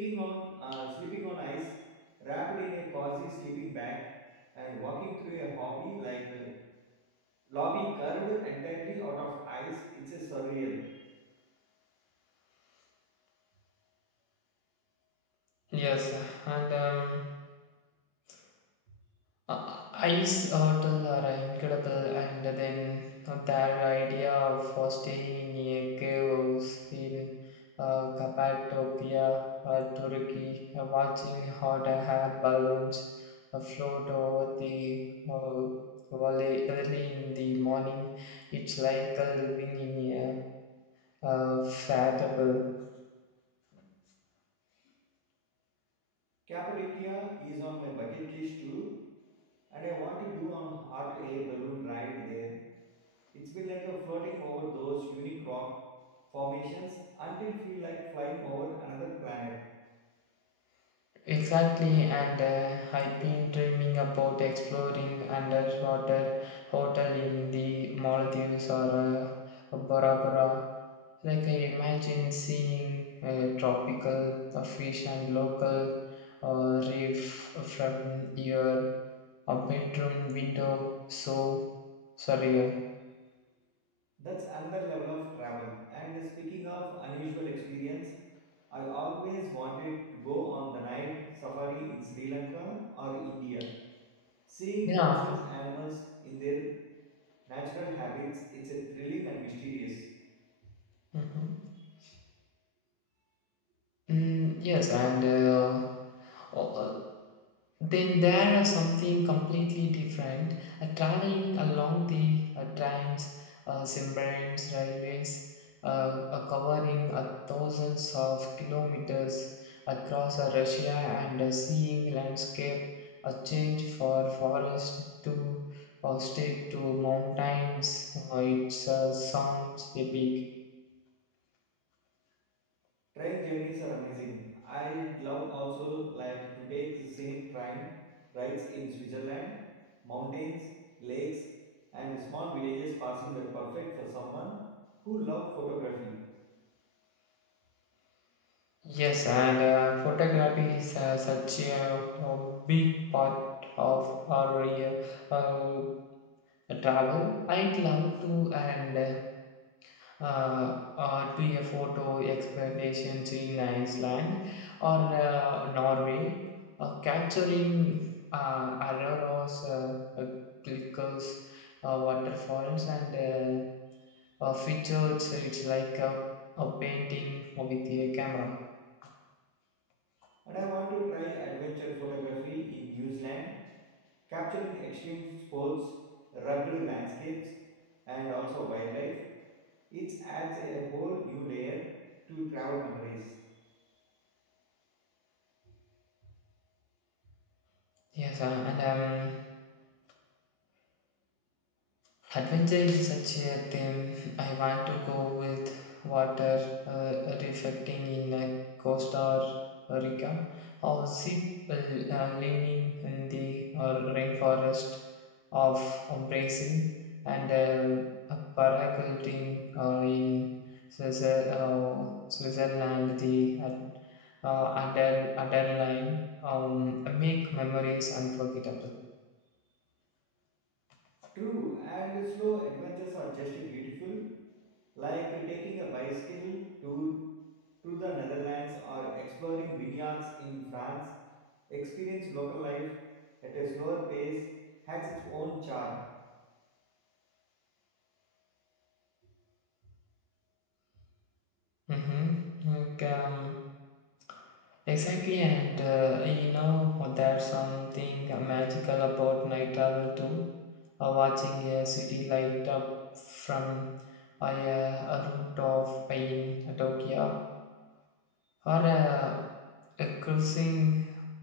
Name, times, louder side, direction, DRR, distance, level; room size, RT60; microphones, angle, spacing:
voice 1, 0.0-1.7 2.2-4.1 4.6-6.5 7.5-11.1 46.5-48.9 49.7-52.6 53.3-55.7 56.3-59.6 84.2-88.1 88.7-93.7 94.5-96.7 97.5-100.0 119.8-119.9 133.2-137.9 138.3-139.6 140.0-140.7 141.0-141.4 141.9-144.6 145.1-146.2 180.5-183.5 184.3-185.9 186.3-187.4 188.1-189.2 189.9-191.9 192.3-193.3 231.4-234.3 235.0-237.2 237.8-241.1 241.7-242.9 243.4-244.4 244.9-246.0, right 2 dB, 75° right, -6 dB, 3.5 m, -37 dB
voice 2, 15.7-17.3 19.5-27.3 27.8-33.0 33.5-35.8 36.1-40.4 41.2-42.7 61.3-70.7 71.2-78.9 79.5-81.6 82.2-82.8 94.9-95.4 101.1-101.6 102.0-102.1 104.1-105.9 106.2-107.0 107.8-115.4 115.8-122.8 123.2-130.4 148.8-155.9 156.7-159.2 159.8-166.4 166.8-170.3 170.6-173.7 174.4-176.2 176.6-178.6 179.0-179.1 198.1-199.4 202.2-209.5 209.9-214.9 215.5-216.9 217.3-220.5 220.9-223.9 224.4-228.9 251.9-253.6 254.3-254.4 254.9-260.5 261.0-262.9 263.2-263.9 264.4-267.4 268.7-269.5 270.0-271.2, left 6 dB, 80° left, 2 dB, 2.5 m, -30 dB
7.1 x 3.2 x 5.1 m, 1.3 s
omnidirectional pair, 4.5 m